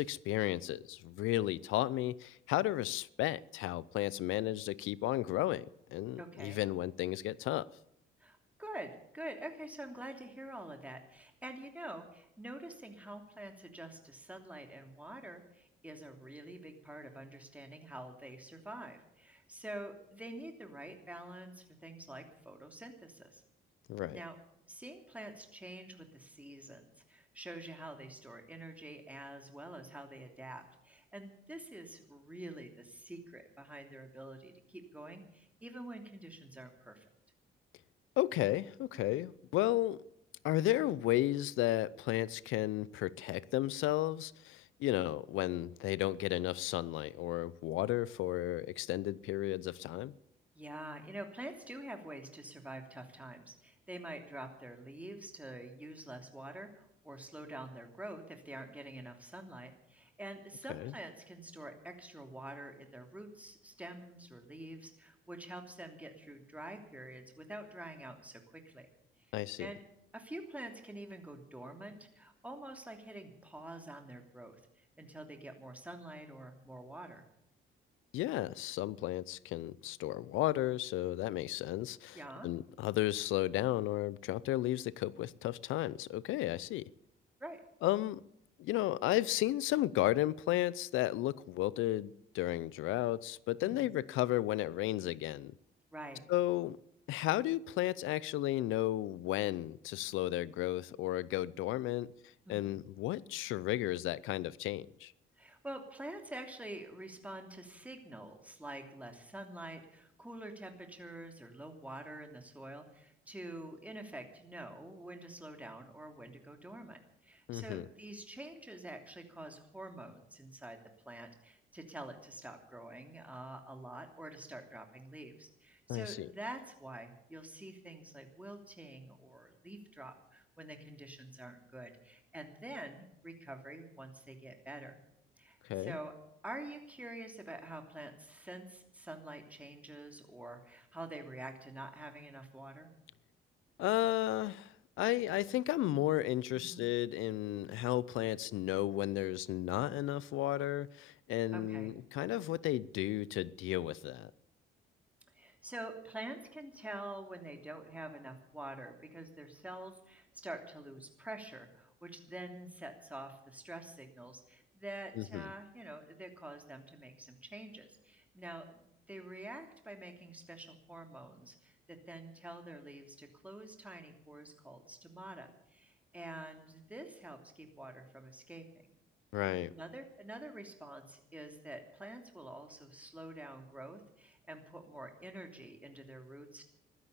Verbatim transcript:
Experiences really taught me how to respect how plants manage to keep on growing, and Okay. even when things get tough. Good, good. Okay, so I'm glad to hear all of that. And you know, noticing how plants adjust to sunlight and water is a really big part of understanding how they survive. So they need the right balance for things like photosynthesis. Right. Now, seeing plants change with the seasons shows you how they store energy as well as how they adapt. And this is really the secret behind their ability to keep going even when conditions aren't perfect. Okay, okay. Well, are there ways that plants can protect themselves, you know, when they don't get enough sunlight or water for extended periods of time? Yeah, you know, plants do have ways to survive tough times. They might drop their leaves to use less water or slow down their growth if they aren't getting enough sunlight. And some Okay. plants can store extra water in their roots, stems, or leaves, which helps them get through dry periods without drying out so quickly. I see. And a few plants can even go dormant, almost like hitting pause on their growth until they get more sunlight or more water. Yeah, some plants can store water, so that makes sense. Yeah, And others slow down or drop their leaves to cope with tough times. Okay, I see. right. Um, you know, I've seen some garden plants that look wilted during droughts, but then they Mhm. recover when it rains again. Right. So, how do plants actually know when to slow their growth or go dormant, Mhm. and what triggers that kind of change? Well, plants actually respond to signals like less sunlight, cooler temperatures, or low water in the soil to, in effect, know when to slow down or when to go dormant. So Mm-hmm. these changes actually cause hormones inside the plant to tell it to stop growing uh, a lot or to start dropping leaves. I So see. that's why you'll see things like wilting or leaf drop when the conditions aren't good, and then recovery once they get better. Okay. So, are you curious about how plants sense sunlight changes or how they react to not having enough water? Uh, I I think I'm more hmm interested in how plants know when there's not enough water Okay. and kind of what they do to deal with that. So, plants can tell when they don't have enough water because their cells start to lose pressure, which then sets off the stress signals that, Mm-hmm. uh, you know, that cause them to make some changes. Now, they react by making special hormones that then tell their leaves to close tiny pores called stomata. And this helps keep water from escaping. Right. Another another response is that plants will also slow down growth and put more energy into their roots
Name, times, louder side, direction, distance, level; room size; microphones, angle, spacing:
voice 1, 0.0-7.7 23.9-24.2 38.2-40.0 40.4-50.1 60.7-60.9 69.3-69.7 78.1-86.9 87.8-88.2 88.6-95.5 96.3-96.8 97.1-102.1 102.5-105.1 117.5-117.8 125.9-126.3 135.6-136.0 143.8-154.3 165.2-165.5 179.3-179.7, left 15 dB, 90° left, 0.6 m, -33 dB
voice 2, 6.2-6.6 8.2-23.4 24.1-24.4 24.7-37.1 50.5-68.9 69.2-69.3 69.6-69.8 70.1-77.2 82.1-82.5 87.4-87.6 93.6-93.9 95.9-96.2 102.4-102.8 105.4-120.8 121.0-135.0 135.4-136.1 136.4-142.9 146.5-146.8 149.2-149.3 151.5-151.9 155.3-178.6 179.7-186.6, right 1 dB, 5° right, 3.0 m, -47 dB
15.5 x 12.5 x 7.0 m
cardioid pair, 90°, 20 cm